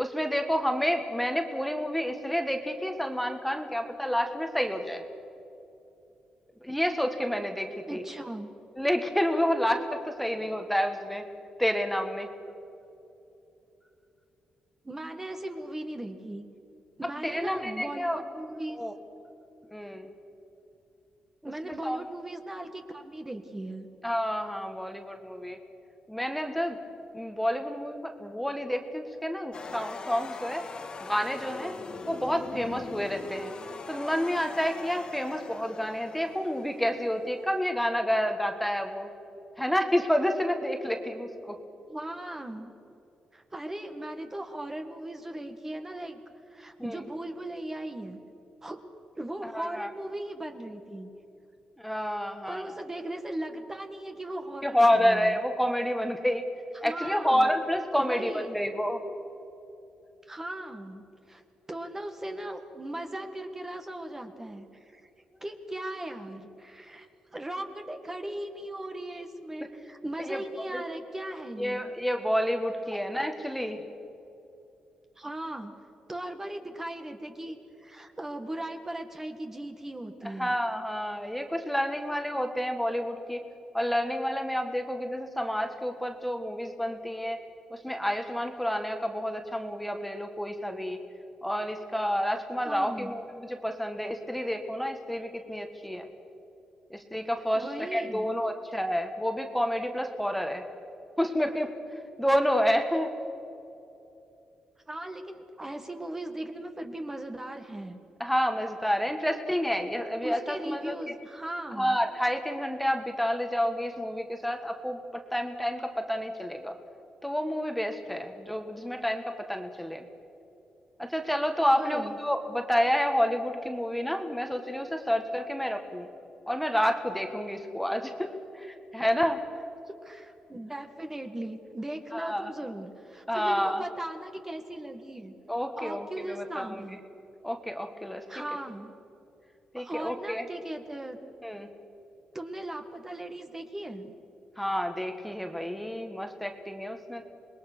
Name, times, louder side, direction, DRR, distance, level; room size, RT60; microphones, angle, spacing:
voice 1, 0.0-5.0 6.6-8.1 8.8-11.2 11.6-12.3 17.2-18.2 18.7-18.9 19.7-20.1 21.4-21.5 21.8-22.1 24.0-25.6 26.1-26.8 27.1-30.7 31.0-31.8 32.1-33.5 33.9-39.1 39.6-41.6 46.8-47.0 49.4-49.9 51.8-52.8 54.6-56.4 56.8-59.0 70.2-70.4 70.7-70.8 71.6-73.8 80.2-83.4 83.7-87.4 87.7-91.0 91.4-96.1 96.9-100.7 101.2-103.1 108.2-110.9 111.7-116.8 117.2-120.0 121.0-126.1 126.5-128.3 128.5-129.4 132.1-132.5 133.3-133.8 135.5-136.8 137.4-138.2 139.7-140.4 141.4-141.7 144.6-147.2, equal, 5° left, 5 dB, 1.7 m, -29 dB
voice 2, 7.9-8.5 14.8-16.5 17.0-18.8 21.4-23.9 41.9-42.7 43.3-46.2 46.5-48.2 48.6-48.8 49.1-51.1 52.5-55.4 56.7-57.5 58.0-58.6 60.2-61.4 61.7-65.0 65.4-71.9 72.9-73.0 75.1-75.7 76.1-80.5 92.6-93.2 97.5-98.4 104.9-108.0 110.2-112.0 121.7-122.2 129.9-135.3 135.7-137.0 138.3-138.9 139.7-141.2 142.3-144.1, right 1 dB, 20° right, 5 dB, 1.7 m, -38 dB
sound 1, 29.5-37.7, left 4 dB, 45° left, 1.5 m, -42 dB
26.5 x 20.5 x 6.2 m, 2.9 s
cardioid pair, 95°, 2 cm